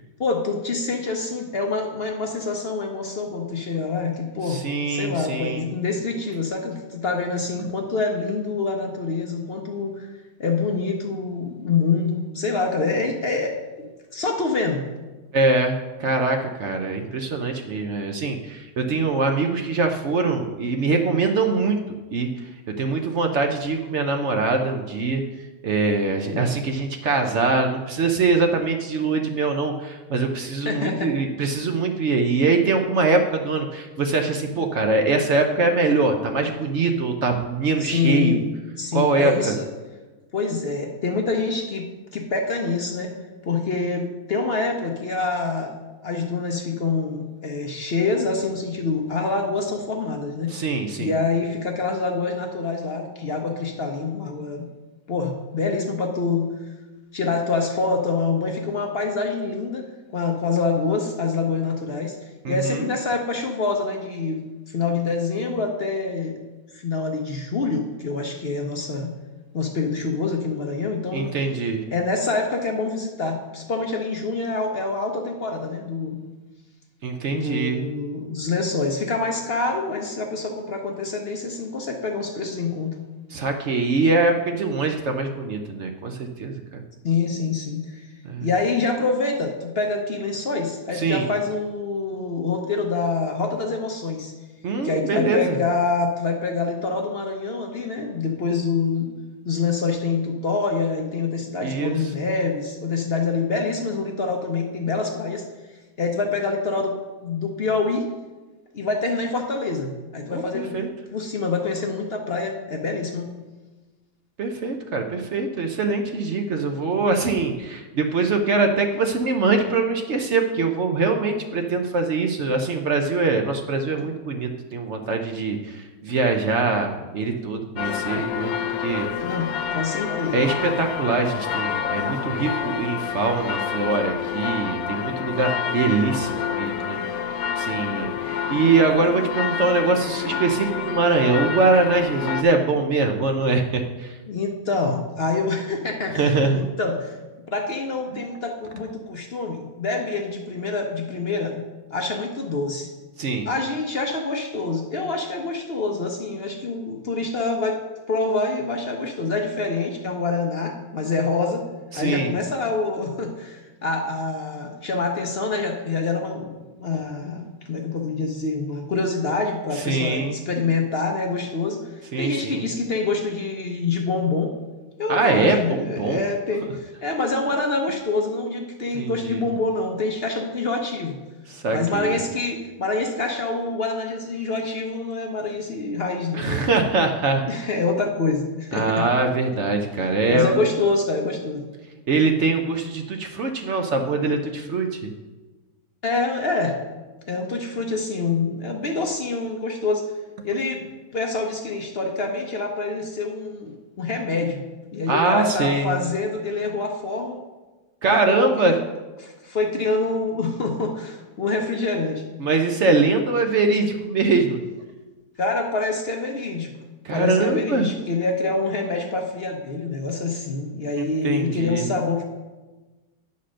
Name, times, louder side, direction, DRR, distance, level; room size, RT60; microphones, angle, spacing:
voice 1, 0.2-10.1 10.4-14.9 26.3-26.4 30.7-31.1 37.8-38.4 38.8-39.6 40.3-43.1 43.4-45.8 46.0-50.5 51.0-54.7 55.1-56.5 57.1-59.9 60.1-62.1 62.5-66.4 66.7-69.1 69.5-71.3 71.9-76.2 77.3-83.0 87.0-88.1 88.4-94.3 94.8-99.1 99.4-105.4 106.0-108.1 108.7-110.8 111.1-113.3 129.2-130.4 144.3-146.2 146.5-147.2 147.5-151.6 151.9-152.9 153.5-157.8 158.1-161.6 161.9-171.8 172.2-174.5 175.0-181.2 181.7-186.8 187.5-189.0 190.3-191.7 196.0-196.8 197.3-200.1 200.4-204.6 204.9-207.4 208.1-208.7 209.2-212.2 215.4-216.7 217.1-222.2, left 4 dB, 50° left, 3 dB, 0.9 m, -26 dB
voice 2, 4.5-5.7 15.3-21.8 22.1-25.2 25.6-38.4 38.9-39.6 50.5-51.1 62.4-62.9 71.1-71.8 77.0-77.9 83.3-86.8 88.2-88.5 90.9-91.3 94.6-95.6 101.6-102.0 110.3-110.9 114.4-129.1 130.3-144.2 146.2-146.6 153.2-153.5 161.9-162.3 169.8-170.4 172.1-172.6 175.1-176.3 178.9-179.4 181.5-182.2 186.3-187.4 188.7-190.6 192.1-195.1 205.1-205.9 208.0-208.7 212.4-214.6 217.0-217.9 221.0-221.9, right 3 dB, 60° right, 4 dB, 0.9 m, -23 dB
sound 1, 127.8-142.4, left 8 dB, 75° left, 1.0 m, -28 dB
9.9 x 4.2 x 6.3 m, 1.2 s
omnidirectional pair, 1.6 m